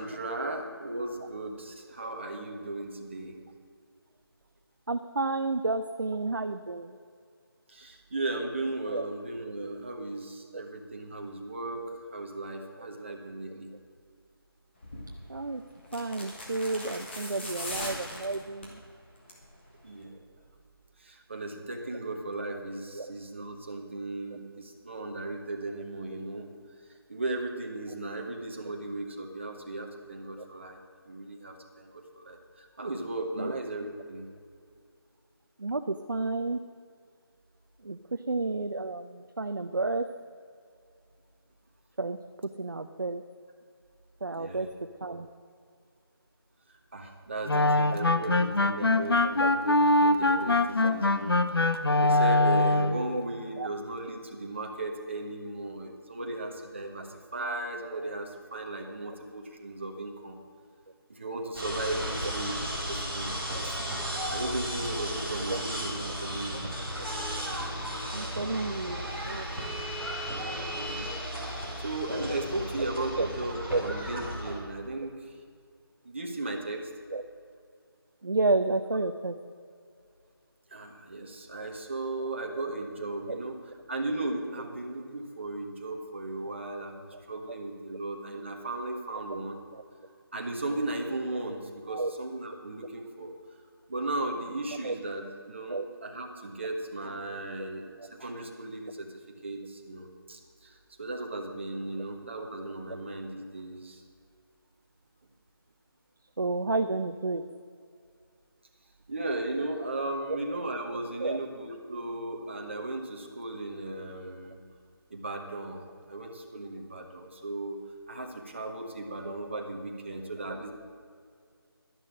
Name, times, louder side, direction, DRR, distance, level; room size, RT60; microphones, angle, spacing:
voice 1, 0.0-3.4 7.7-11.8 12.1-13.7 19.8-20.2 21.0-26.5 27.1-30.8 31.0-34.3 44.3-44.7 46.9-60.4 61.1-62.6 62.8-63.4 63.6-63.8 64.0-66.6 70.7-71.2 71.8-75.2 76.0-76.8 80.7-83.6 83.9-89.6 90.3-93.3 93.9-97.8 98.1-99.1 99.4-104.0 109.1-114.6 115.1-117.8 118.1-120.7, right 2 dB, 30° right, 2 dB, 1.4 m, -36 dB
voice 2, 4.9-7.0 8.9-9.1 9.5-9.6 10.5-10.6 12.8-12.9 15.3-15.6 15.9-18.8 22.9-23.1 30.4-30.5 33.4-33.6 35.6-36.6 37.8-40.0 42.0-42.2 42.6-43.2 44.2-44.7 45.0-45.3 49.2-49.5 50.8-50.9 53.1-53.2 53.6-53.7 65.5-65.6 68.1-69.5 73.2-73.3 73.7-73.9 77.1-77.2 78.2-79.4 83.3-83.4 89.3-89.4 89.7-89.8 91.9-92.1 94.8-94.9 95.7-95.8 98.0-98.1 106.4-107.4 111.2-111.4, right 3 dB, 50° right, 7 dB, 0.6 m, -31 dB
sound 1, 14.8-15.1 15.8-18.8 19.2-19.5 19.8-19.9, left 1 dB, 30° left, 2.3 m, -39 dB
sound 2, 47.5-53.0, left 2 dB, 75° left, 0.9 m, -23 dB
sound 3, 61.5-74.5, equal, ahead, 1.6 m, -35 dB
12.5 x 10.5 x 6.4 m, 2.2 s
figure-of-eight pair, 175°, 13 cm